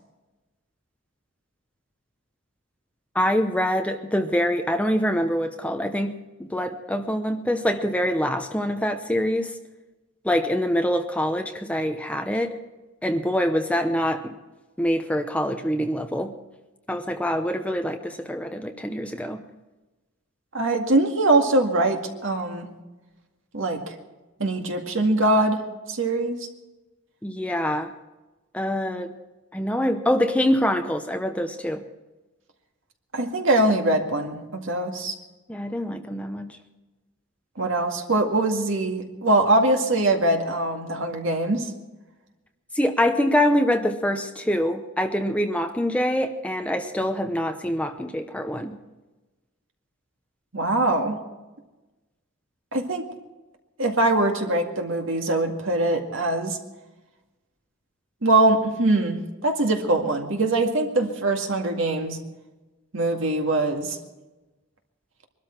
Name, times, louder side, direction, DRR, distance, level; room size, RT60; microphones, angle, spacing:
voice 1, 3.1-9.5 10.2-12.6 13.0-14.3 14.8-16.3 16.9-19.4 27.2-27.9 28.5-29.1 29.5-31.8 35.5-36.6 42.8-48.8, equal, 5° left, 6 dB, 0.8 m, -25 dB
voice 2, 20.5-22.7 23.5-23.9 24.4-25.6 25.9-26.5 33.1-35.1 37.6-41.7 50.5-51.2 52.7-53.0 53.8-56.6 58.2-62.2 62.9-64.0, right 2 dB, 70° right, 3 dB, 2.1 m, -22 dB
22.5 x 13.0 x 4.5 m, 1.1 s
head